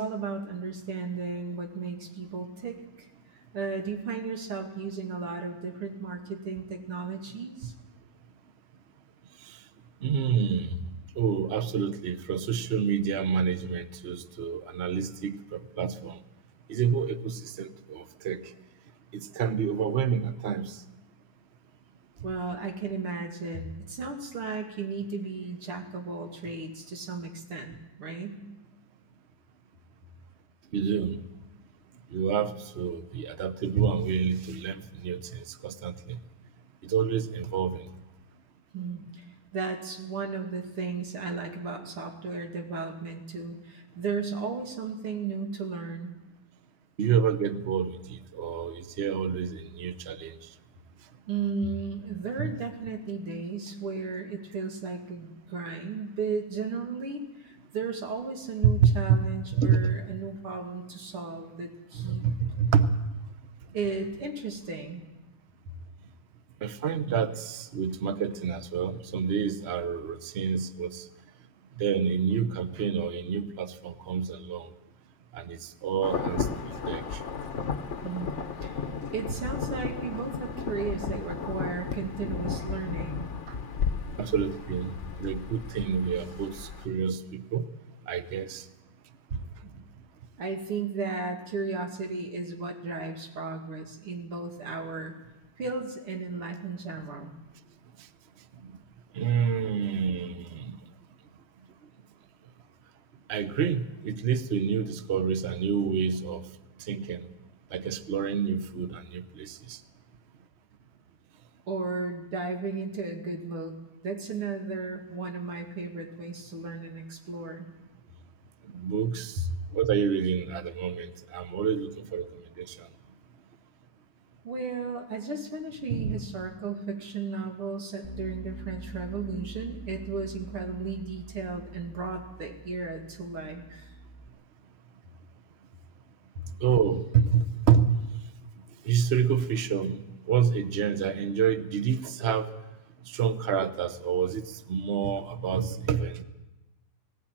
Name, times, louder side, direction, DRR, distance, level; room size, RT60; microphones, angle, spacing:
voice 1, 0.0-3.1 3.5-7.7 22.2-28.4 38.7-39.2 39.5-46.1 51.3-62.2 63.7-65.0 78.0-78.3 78.6-83.3 89.6-89.8 90.4-95.1 95.6-97.3 111.7-113.8 114.0-117.7 124.4-133.9, right 4 dB, 85° right, 4 dB, 3.1 m, -35 dB
voice 2, 10.0-10.7 11.1-16.2 16.7-18.5 19.1-20.8 30.7-31.2 32.1-36.2 36.8-37.8 47.0-50.5 52.4-52.5 58.6-59.3 59.6-60.0 61.9-63.0 66.6-71.1 71.8-74.7 75.3-77.2 83.5-83.6 84.2-87.7 88.1-88.7 89.3-89.4 98.6-98.8 99.1-100.8 103.3-106.4 106.8-107.3 107.7-109.8 118.6-122.9 125.9-126.2 136.6-138.0 138.8-142.5 143.0-146.2, right 7 dB, 55° right, 12 dB, 0.7 m, -28 dB
Insect / Thunder / Rain, 76.0-86.9, left 5 dB, 40° left, 1.2 m, -34 dB
Bass guitar, 128.0-134.3, right 2 dB, 20° left, 3.9 m, -44 dB
19.0 x 17.5 x 9.0 m, 1.0 s
omnidirectional pair, 2.4 m